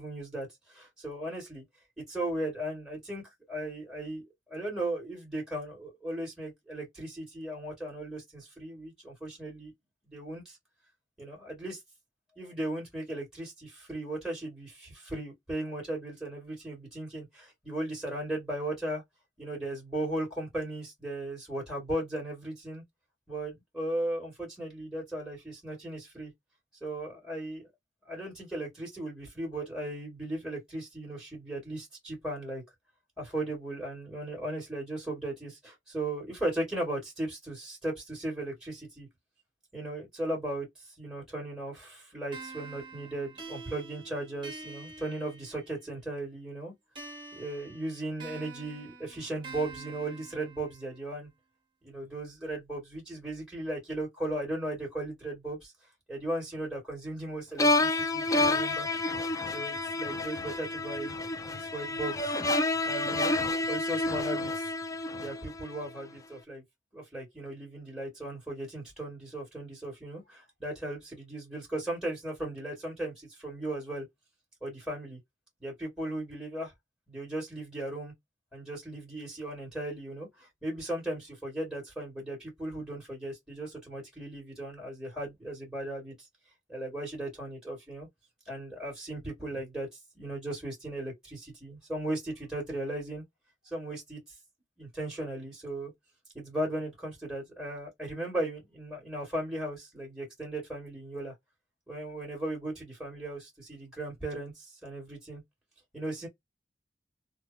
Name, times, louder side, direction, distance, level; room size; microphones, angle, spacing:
voice 1, 0.0-1.6 2.1-3.2 3.5-9.7 10.1-10.6 11.2-11.8 12.4-19.0 19.4-22.8 23.3-26.3 26.8-27.7 28.1-32.6 33.2-39.1 39.7-40.7 41.0-46.7 47.3-51.3 51.8-55.7 56.1-58.9 59.5-61.1 61.4-62.4 62.8-63.3 63.7-64.6 65.2-66.6 66.9-74.1 74.6-75.2 75.6-76.7 77.1-78.1 78.5-86.1 86.7-88.1 88.5-89.9 90.1-93.2 93.7-94.2 94.8-95.9 96.3-101.3 101.9-105.4 105.9-106.3, right 1 dB, 5° right, 1.8 m, -37 dB
sound 1, 42.3-45.9 47.0-51.0, right 3 dB, 25° right, 1.3 m, -46 dB
sound 2, 57.6-65.8, left 2 dB, 20° left, 0.3 m, -29 dB
3.1 x 2.1 x 2.6 m
head